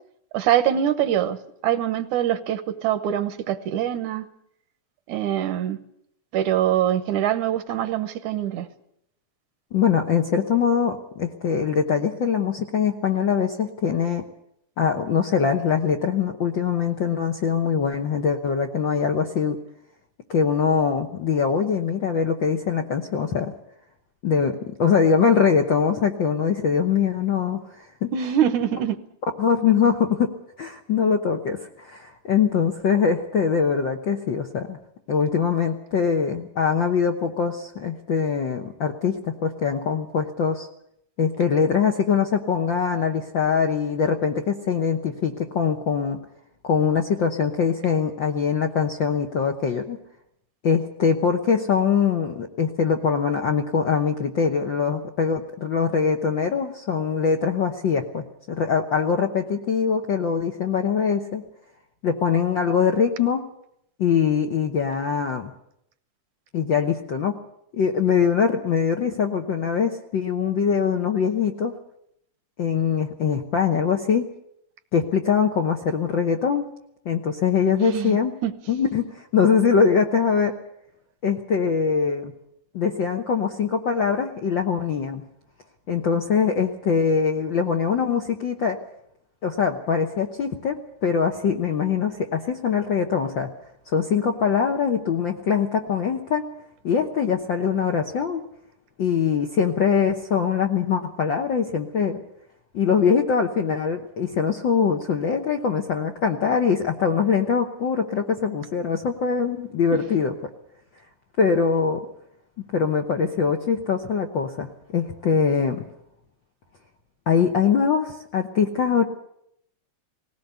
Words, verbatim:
O sea, he tenido periodos. Hay momentos en los que he escuchado pura música chilena, em, pero en general me gusta más la música en inglés. Bueno, en cierto modo, este, el detalle es que la música en español a veces tiene, ah, no sé, las, las letras no- últimamente no han sido muy buenas. De verdad que no hay algo así que uno diga, oye, mira, ve lo que dice en la canción. O sea, de, o sea, dígame el reggaetón, o sea, que uno dice, Dios mío, no, por favor, no, no lo toques. Entonces, este, de verdad que sí, o sea, últimamente han habido pocos, este, artistas, pues, que han compuesto, este, letras así que uno se ponga a analizar y de repente que se identifique con, con, con una situación que dicen allí en la canción y todo aquello. Este, porque son, este, lo- por lo menos a mi, cu- a mi criterio, los, rego- los reggaetoneros son letras vacías, pues, re- a- algo repetitivo que lo dicen varias veces, le ponen algo de ritmo y, y ya, y ya listo, ¿no? Y me dio una, r- me dio risa porque una vez vi un video de unos viejitos en, en España, algo así, que explicaban cómo hacer un reggaetón. Entonces ellos decían, no sé si lo llegaste a ver, este, decían como cinco palabras y las unían. Entonces, este, le ponían una musiquita, o sea, parecía chiste, pero así, me imagino, así, así suena el reggaetón, o sea, son cinco palabras y tú mezclas esta con esta y esta y ya sale una oración y siempre son las mismas palabras y siempre, y los viejitos al final hicieron su, su letra y comenzaron a cantar y hasta unos lentes oscuros creo que se pusieron, eso fue divertido, pues. Pero, pero me pareció chistosa la cosa. Este, hay, hay nuevos artistas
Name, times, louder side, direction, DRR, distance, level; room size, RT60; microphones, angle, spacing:
voice 1, 0.3-1.4 1.6-4.3 5.1-5.8 6.3-8.7 28.1-29.0 77.8-78.2 78.4-78.5, right 10 dB, 75° right, 11 dB, 2.4 m, -23 dB
voice 2, 9.7-14.2 14.8-19.6 20.3-23.5 24.2-28.1 29.4-30.3 30.6-34.8 35.1-40.7 41.2-46.2 46.6-50.0 50.6-61.4 62.0-63.4 64.0-65.5 66.5-67.4 67.7-71.7 72.6-74.2 74.9-76.7 77.0-78.3 78.7-80.5 81.2-82.3 82.7-85.2 85.9-88.8 89.4-93.5 93.9-96.5 96.8-98.4 99.0-102.2 102.7-110.3 111.4-112.0 112.7-115.8 117.3-119.0, left 6 dB, 60° left, 3 dB, 1.2 m, -22 dB
19.0 x 17.0 x 8.2 m, 0.75 s
omnidirectional pair, 3.5 m